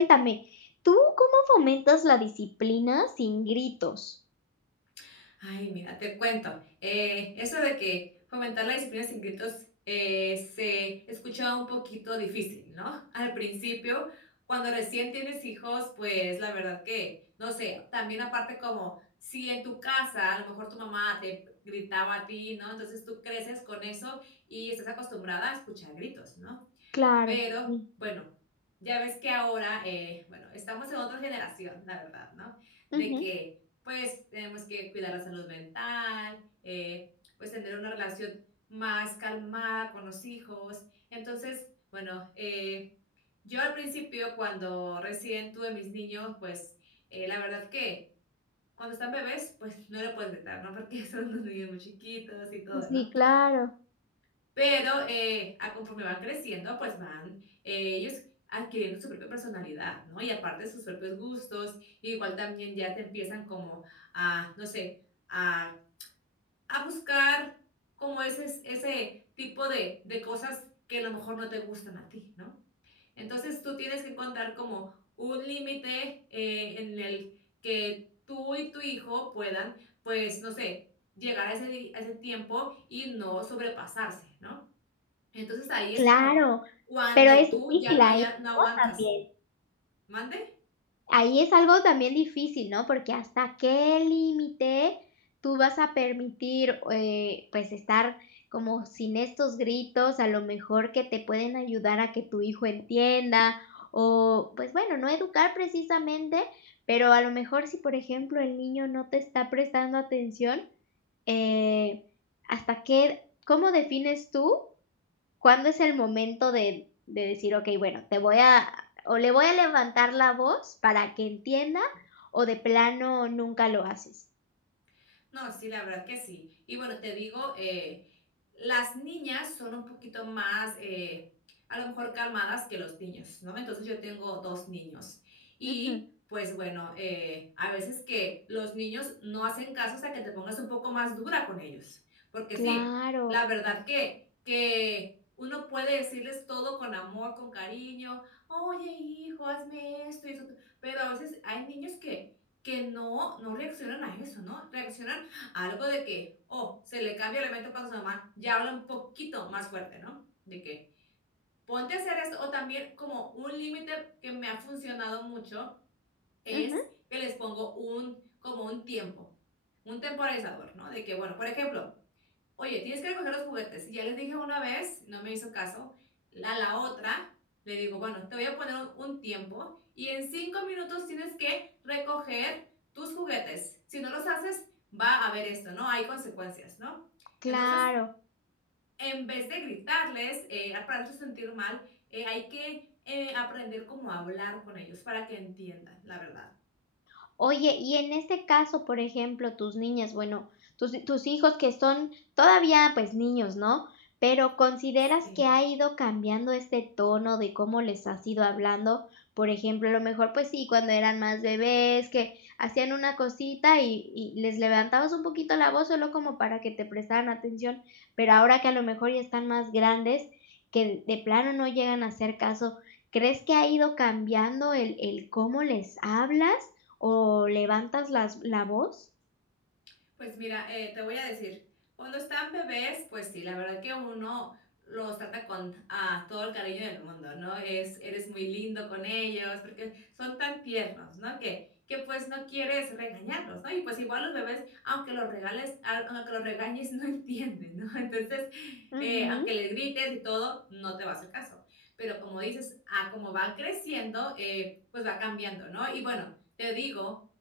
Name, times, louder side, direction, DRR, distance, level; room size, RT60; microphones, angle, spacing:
voice 1, 0.0-4.2 26.9-27.4 27.7-27.8 32.9-33.2 52.7-53.7 86.0-86.6 87.2-88.2 88.6-89.2 91.1-94.9 95.4-110.6 111.3-112.0 112.5-113.1 113.5-114.6 115.4-116.8 117.1-118.7 119.0-121.9 122.2-124.0 135.7-136.0 142.6-143.3 166.5-166.8 187.4-188.1 197.2-200.4 200.8-226.6 227.0-229.0 248.9-249.5, left 6 dB, 50° left, 12 dB, 0.4 m, -25 dB
voice 2, 5.0-9.6 9.9-17.1 17.4-18.9 19.3-26.6 26.8-27.0 27.3-27.7 28.0-28.2 28.8-32.5 32.9-33.4 33.9-36.4 36.6-37.0 37.4-38.3 38.7-40.8 41.1-41.6 41.9-42.8 43.4-46.6 47.1-48.0 48.8-53.0 54.6-57.3 57.6-58.2 58.5-64.9 65.3-65.7 66.7-67.5 68.0-69.1 69.4-70.6 70.9-72.5 73.2-74.9 75.2-77.3 77.6-77.9 78.3-79.7 80.0-80.8 81.2-84.1 84.4-84.6 85.3-86.3 86.9-88.9 90.1-90.5 125.3-126.4 126.7-127.9 128.5-129.8 130.1-131.2 131.7-136.0 136.3-142.0 142.3-142.8 143.3-144.1 144.5-145.1 145.4-150.4 150.8-152.2 152.6-160.1 160.5-160.8 161.7-165.7 166.5-166.7 167.1-168.1 168.4-169.3 169.9-171.9 172.6-175.9 176.3-177.2 177.7-179.7 180.0-182.6 183.0-183.6 183.9-184.6 184.9-187.0 187.5-187.8 189.0-191.8 192.1-192.8 193.1-196.5 205.2-205.4 230.2-231.6 232.0-234.5 234.9-241.6 241.9-251.4 251.7-254.7 254.9-256.3 256.6-257.1, left 2 dB, 70° left, 1 dB, 3.9 m, -35 dB
9.1 x 7.9 x 2.3 m, 0.35 s
head